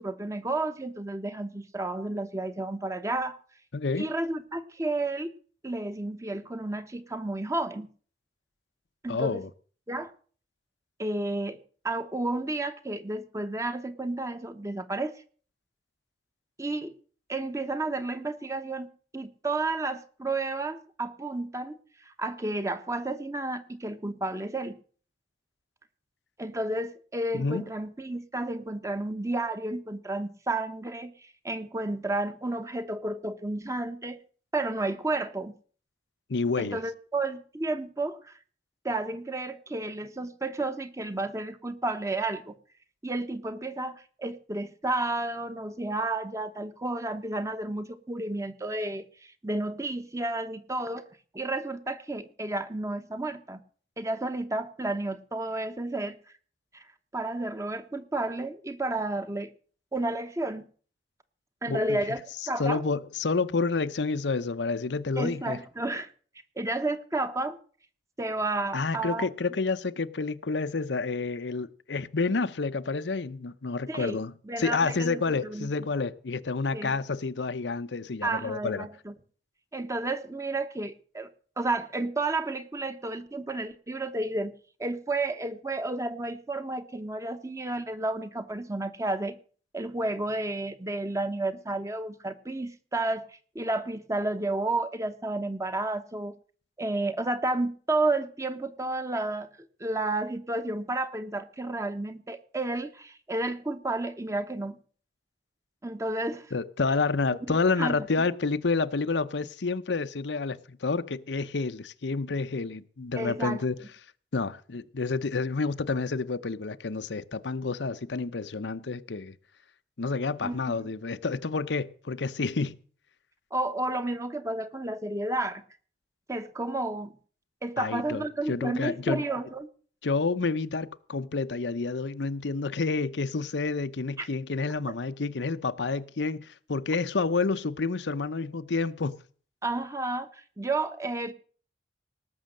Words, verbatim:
propio negocio, entonces dejan sus trabajos en la ciudad y se van para allá. Okay. Y resulta que él le es infiel con una chica muy joven. Entonces, oh. ya, eh, hubo un día que después de darse cuenta de eso, desaparece. Y empiezan a hacer la investigación y todas las pruebas apuntan a que ella fue asesinada y que el culpable es él. Entonces eh, uh-huh. encuentran pistas, encuentran un diario, encuentran sangre, encuentran un objeto cortopunzante, pero no hay cuerpo. Ni huellas. Entonces todo el tiempo te hacen creer que él es sospechoso y que él va a ser el culpable de algo. Y el tipo empieza estresado, no se halla, tal cosa, empiezan a hacer mucho cubrimiento de, de noticias y todo, y resulta que ella no está muerta. Ella solita planeó todo ese set para hacerlo ver culpable y para darle una lección. En realidad ella se escapa. Solo por, solo por una lección hizo eso, para decirle te lo dije. Exacto. Ella se escapa, se va Ah, a... creo que, creo que ya sé qué película es esa. Eh, el, ¿Es Ben Affleck aparece ahí? No, no sí, recuerdo. Sí, ah, sí sé cuál es, sí sé cuál es. Y que está en una sí. casa así toda gigante. Sí, ya recuerdo cuál era. Entonces, mira que, o sea, en toda la película y todo el tiempo en el libro te dicen, él fue, él fue, o sea, no hay forma de que no haya sido, él es la única persona que hace el juego de, del aniversario de buscar pistas, y la pista lo llevó, ella estaba en embarazo, eh, o sea, tan todo el tiempo, toda la, la situación para pensar que realmente él es el culpable, y mira que no. Entonces... Toda la, toda la narrativa del película y la película puede siempre decirle al espectador que es él, siempre es él, y de Exacto. repente... No, ese, ese, me gusta también ese tipo de películas que, no sé, destapan cosas así tan impresionantes que no se queda pasmado, tipo, ¿esto, esto por qué? Porque sí. O, o lo mismo que pasa con la serie Dark, que es como, está Ay, pasando no, yo, nunca, yo, yo me vi Dark completa y a día de hoy no entiendo qué, qué sucede, quién es quién, quién es la mamá de quién, quién es el papá de quién, por qué es su abuelo, su primo y su hermano al mismo tiempo. Ajá, yo... Eh...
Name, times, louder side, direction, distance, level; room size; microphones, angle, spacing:
voice 1, 0.0-3.4 4.0-5.3 5.6-7.9 9.0-9.4 9.9-10.1 11.0-11.6 11.8-15.1 16.6-16.9 17.3-18.9 19.1-21.8 22.0-24.7 26.4-34.2 34.5-35.5 36.6-38.4 38.8-42.6 43.0-51.1 51.3-53.6 54.0-56.2 56.7-56.8 57.1-59.5 59.9-60.6 61.6-62.2 62.5-62.8 65.2-66.1 66.6-67.6 68.2-69.3 73.9-75.7 76.7-77.0 78.2-79.1 79.7-81.3 81.6-84.5 84.8-89.3 89.7-93.3 93.5-96.3 96.8-99.5 99.8-104.8 105.8-106.5 107.5-108.1 113.2-113.6 120.4-120.9 123.5-125.6 126.3-127.2 127.6-129.7 134.2-134.3 139.6-141.3, right 2 dB, 20° right, 1.0 m, -31 dB
voice 2, 3.7-4.1 9.1-9.5 27.3-27.6 36.3-36.8 61.7-62.1 62.6-65.6 68.7-78.9 106.5-113.8 114.3-119.3 120.0-122.7 127.8-129.2 130.0-139.2, left 4 dB, 85° left, 0.7 m, -29 dB
18.5 x 6.3 x 7.6 m
head